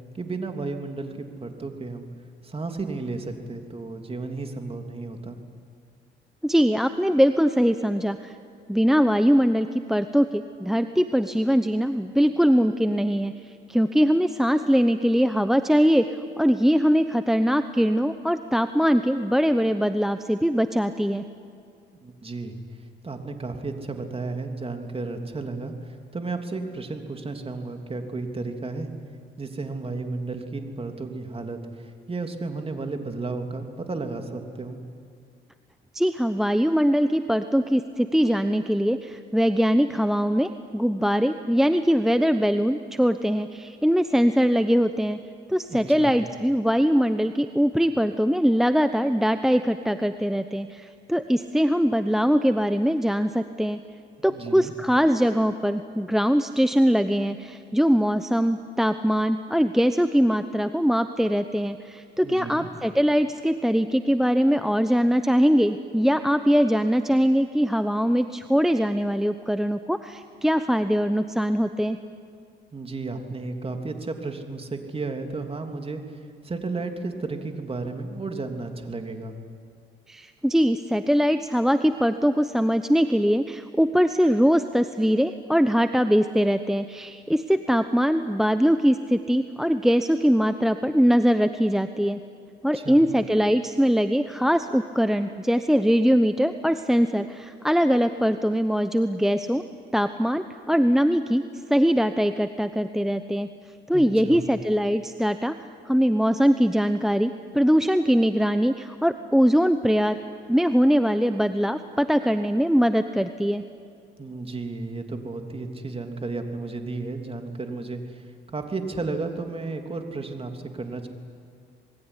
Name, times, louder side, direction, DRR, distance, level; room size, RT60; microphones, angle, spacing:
voice 1, 0.1-2.1 2.4-5.4 22.0-22.6 23.0-28.9 29.4-34.8 45.7-46.1 54.3-54.7 62.2-62.7 72.7-79.3 92.7-93.0 103.9-104.4 114.2-118.3 118.5-121.1, right 3 dB, 30° right, 5 dB, 3.1 m, -33 dB
voice 2, 6.4-8.3 8.7-13.3 13.7-21.2 35.9-45.2 45.5-53.8 54.2-72.0 80.1-92.2 92.6-99.6 99.9-101.4 101.7-103.5 103.9-105.6 105.9-110.2 110.5-113.6, equal, ahead, 9 dB, 0.9 m, -22 dB
26.5 x 21.5 x 10.0 m, 2.2 s
cardioid pair, 90°, 20 cm